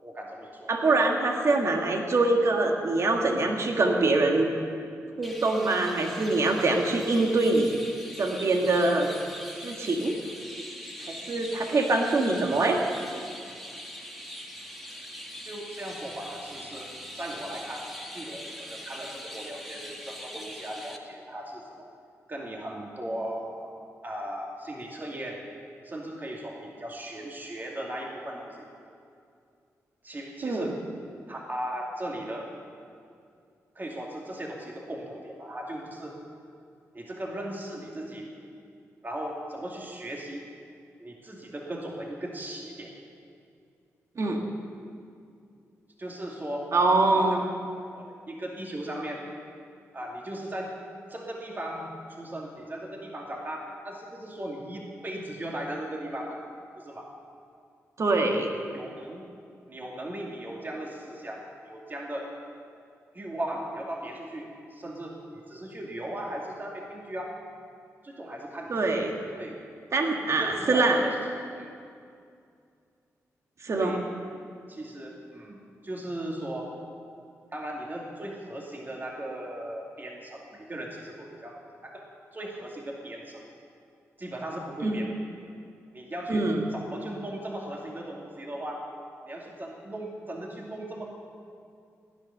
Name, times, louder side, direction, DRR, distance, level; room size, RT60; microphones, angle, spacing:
voice 1, 0.0-0.7 15.4-21.9 22.3-23.7 24.0-25.4 25.8-28.7 30.0-30.8 31.3-32.5 33.8-36.2 36.9-38.3 39.0-40.4 41.0-42.9 44.3-44.4 46.0-47.5 48.0-49.2 49.9-50.7 51.1-56.4 56.7-57.1 58.2-58.3 58.7-59.2 59.7-62.3 63.1-67.4 68.0-68.7 69.3-69.6 70.3-71.2 71.5-71.7 73.7-74.0 74.7-76.7 77.5-82.1 82.3-83.5 84.2-85.2 85.9-86.4 86.7-88.9 89.2-91.0, right 1 dB, 35° right, -1 dB, 2.4 m, -37 dB
voice 2, 0.7-4.5 5.2-7.8 8.2-9.1 9.6-10.2 11.1-12.8 30.4-30.7 44.2-44.5 46.7-47.4 58.0-58.5 68.7-69.2 69.9-71.0 73.6-74.0 84.8-85.0 86.3-86.6, right 2 dB, 55° right, 2 dB, 1.8 m, -24 dB
Chirp tweet, 5.2-21.0, equal, ahead, 1.7 m, -42 dB
16.5 x 10.5 x 6.7 m, 2.4 s
cardioid pair, 55°, 6 cm